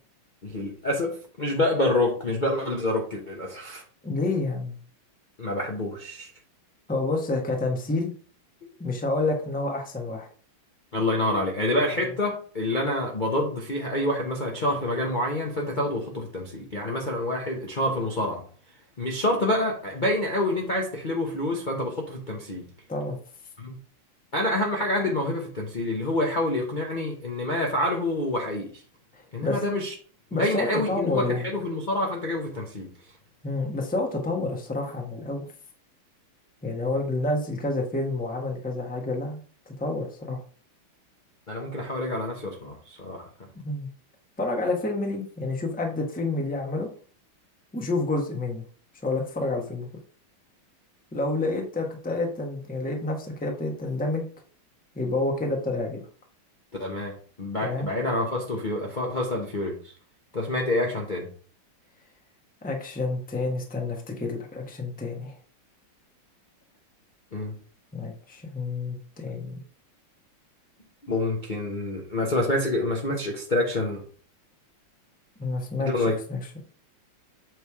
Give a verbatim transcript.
للاسف مش بقبل روك، مش بقبل ذا روك للاسف. ليه يعني؟ ما بحبوش. هو بص كتمثيل مش هقول لك ان هو احسن واحد. الله ينور عليك، هي دي بقى الحته اللي انا بضد فيها اي واحد مثلا اتشهر في مجال معين فانت تاخده وتحطه في التمثيل. يعني مثلا واحد اتشهر في المصارعه، مش شرط بقى باين قوي ان انت عايز تحلبه فلوس فانت بتحطه في التمثيل. طبعا. انا اهم حاجه عندي الموهبه في التمثيل، اللي هو يحاول يقنعني ان ما يفعله هو حقيقي. انما ده بس مش بس باين هو قوي ان هو كان تطور. حلو في المصارعه فانت جايبه في التمثيل. مم. بس هو تطور الصراحة من الأول. يعني هو نزل كذا فيلم وعمل كذا حاجة، لا تطور الصراحة. انا ممكن احاول اجي على نفسي واسمعه الصراحه. مم. اتفرج على فيلم ليه، يعني شوف أجدد فيلم ليه عمله وشوف جزء منه. مش هقولك اتفرج على الفيلم كله. لو لقيتك ابتديت تن- يعني لقيت نفسك كده ابتديت تندمج، يبقى هو كده ابتدى يعجبك. تمام. بع- تمام. بعيدا عن فاست وفيو فاست اند فيوريوس، انت سمعت ايه اكشن تاني؟ أكشن تاني، استنى أفتكر لك أكشن تاني. مم. أكشن تاني. ممكن مثلا ما سمعتش ما سمعتش اكستراكشن. ما جون سمعتش ويك. اكستراكشن.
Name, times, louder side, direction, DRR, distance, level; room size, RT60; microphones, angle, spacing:
voice 1, 0.4-3.8 5.4-6.3 10.9-18.4 19.0-22.6 23.6-23.8 24.3-28.7 29.3-29.9 30.3-32.9 41.5-43.2 56.8-59.7 60.3-61.3 67.3-67.5 71.0-74.0 75.8-76.2, left 1 dB, 30° left, -2 dB, 0.9 m, -27 dB
voice 2, 4.0-4.8 6.9-8.1 8.8-10.3 22.9-23.2 29.1-29.6 30.3-31.5 33.4-35.5 36.6-39.4 39.7-40.4 43.6-43.9 44.4-46.9 47.7-48.6 49.0-49.9 51.1-54.2 54.9-56.0 57.6-57.9 62.6-65.4 67.9-69.6 75.4-76.5, left 2 dB, 5° left, 1 dB, 0.9 m, -29 dB
7.9 x 3.4 x 4.7 m, 0.42 s
omnidirectional pair, 2.3 m